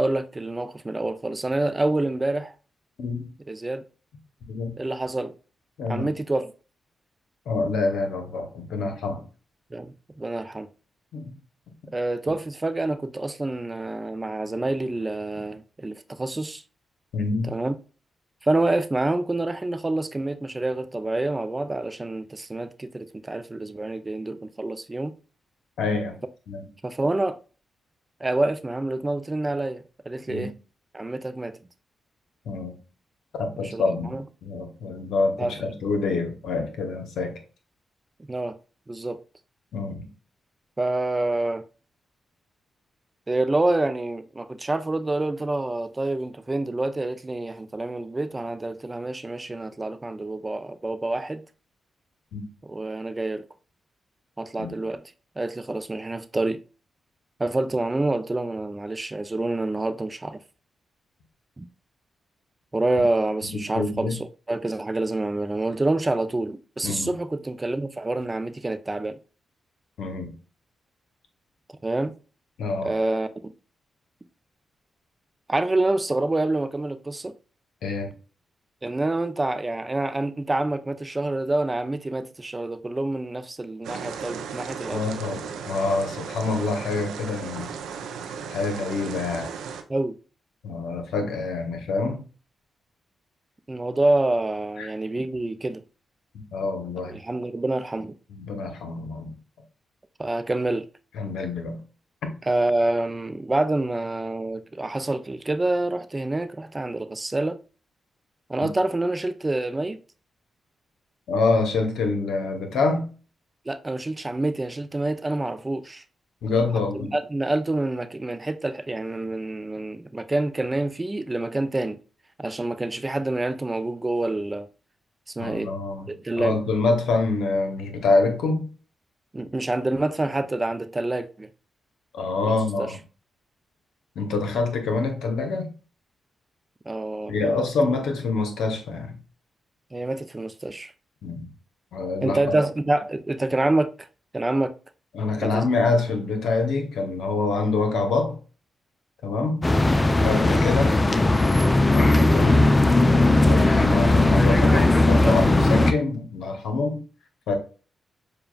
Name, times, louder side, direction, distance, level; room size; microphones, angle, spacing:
voice 1, 0.0-2.5 3.5-3.8 4.8-5.3 5.9-6.5 9.7-10.7 11.9-16.6 17.5-17.7 18.4-25.1 26.8-27.4 28.2-30.5 30.9-31.5 33.6-34.2 35.4-35.5 38.3-38.6 38.9-39.2 40.8-41.6 43.3-51.4 52.7-53.4 54.4-55.0 55.4-56.6 57.4-60.4 61.6-61.7 62.7-64.2 64.5-69.2 71.8-72.1 72.8-73.5 75.5-77.3 78.8-85.0 89.9-90.2 93.7-95.8 97.1-98.1 100.2-100.9 102.5-107.6 108.5-110.0 113.7-116.0 117.0-122.0 122.4-124.7 125.4-125.7 126.1-126.6 129.3-131.5 132.4-132.9 136.9-137.6 139.9-140.9 142.2-144.1 144.3-144.7 145.4-145.7 155.2-155.6, right 2 dB, 25° right, 0.4 m, -27 dB
voice 2, 7.5-9.2 11.1-11.3 17.1-17.5 25.8-26.2 26.5-26.7 30.3-30.5 32.4-32.8 33.4-37.4 39.7-40.1 52.3-52.4 54.6-54.7 63.7-64.2 66.8-67.1 70.0-70.3 72.6-72.9 77.8-78.1 84.9-87.7 88.5-89.5 90.6-92.2 94.8-94.9 96.3-97.1 98.3-99.3 101.1-101.8 102.2-102.3 108.6-108.7 111.3-113.1 116.4-117.1 125.4-126.1 126.4-128.7 132.1-133.0 134.2-135.7 137.3-139.2 141.2-141.5 141.9-142.6 145.1-148.4 149.2-149.6 150.2-151.0 151.9-152.8 153.0-157.0 157.5-157.6, left 3 dB, 80° left, 0.8 m, -26 dB
sound 1, 83.8-89.8, right 6 dB, 85° right, 0.4 m, -36 dB
sound 2, 149.6-155.9, left 2 dB, 25° left, 0.4 m, -18 dB
6.8 x 2.3 x 2.3 m
supercardioid pair, 45°, 0 cm